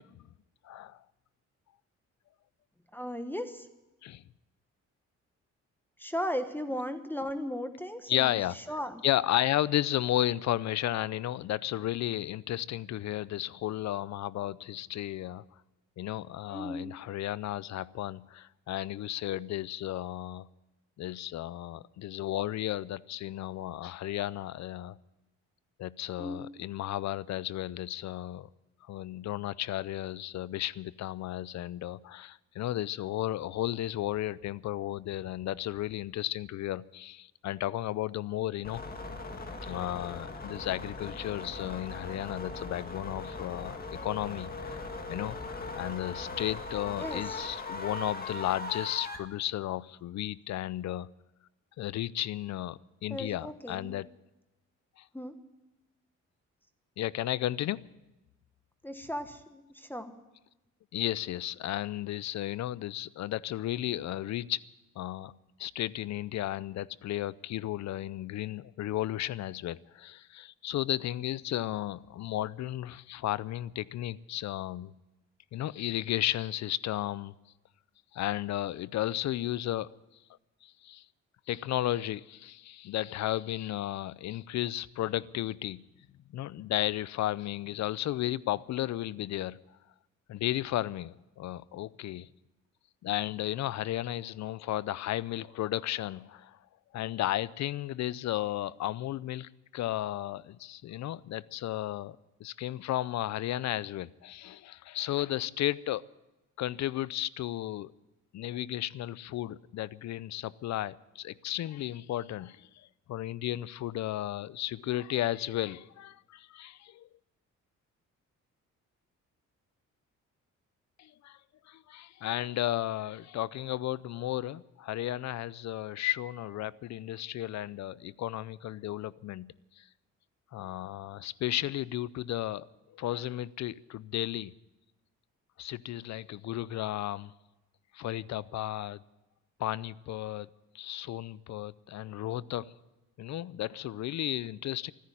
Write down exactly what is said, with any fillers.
Uh, yes, sure. If you want to learn more things, Yeah, uh, yeah, sure. yeah. I have this uh, more information, and you know that's uh, really interesting to hear this whole uh, Mahabharat history. Uh, you know, uh, in Mm, Haryana has happened, and you said this uh, this uh, this warrior that's in uh, Haryana. Uh, that's uh, mm, in Mahabharata as well. That's uh, uh, Dronacharya's, uh, Bhishma Pitamaha's, and uh, you know this whole, whole this warrior temple over there, and that's uh, really interesting to hear. And talking about the more, you know, uh, this agriculture's uh, in Haryana, that's a backbone of uh, economy, you know, and the state uh, is yes. one of the largest producer of wheat and uh, rich in uh, Yes. India, and Okay. that. Hmm. Yeah, can I continue? The sure, sure. Yes, yes, and this uh, you know this uh, that's a really uh, rich uh, state in India, and that's play a key role uh, in green revolution as well. So the thing is, uh, modern farming techniques, um, you know, irrigation system, and uh, it also use a technology that have been uh, increased productivity. You know, dairy farming is also very popular, will be there. Dairy farming, uh, okay. And uh, you know, Haryana is known for the high milk production, and I think this uh, Amul milk, uh, it's, you know, that's uh, this came from uh, Haryana as well. So the state uh, contributes to navigational food, that grain supply. It's extremely important for Indian food uh, security as well. And uh, talking about more, Haryana has uh, shown a rapid industrial and uh, economical development, uh, especially due to the proximity to Delhi. Cities like Gurugram, Faridabad, Panipat, Sonpat, and Rohtak. You know, that's a really interesting.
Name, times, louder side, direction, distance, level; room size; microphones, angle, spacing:
voice 1, 0.6-1.0 4.0-4.2 8.1-8.6 9.0-15.4 16.0-20.5 21.0-25.0 25.8-28.5 28.9-38.8 39.6-44.8 45.1-51.1 51.8-54.1 55.0-55.1 57.0-57.9 60.9-64.6 65.0-75.0 75.5-77.3 78.1-79.9 80.6-81.0 81.5-85.9 86.3-89.6 90.3-92.3 93.0-96.6 96.9-106.0 106.6-107.9 108.3-117.1 121.0-121.4 121.7-129.8 130.5-132.7 132.9-134.5 135.6-137.3 137.9-139.0 139.6-140.5 140.7-142.7 143.2-144.9, left 14 dB, 65° left, 0.6 m, -34 dB
voice 2, 2.9-3.7 6.0-9.0 16.5-16.9 26.2-26.4 46.8-47.4 53.1-54.0 55.1-55.4 58.8-60.1, equal, 5° left, 1.3 m, -37 dB
selection sort, 38.6-49.2, left 3 dB, 30° left, 2.0 m, -39 dB
14.0 x 10.5 x 9.7 m
cardioid pair, 90°, 30 cm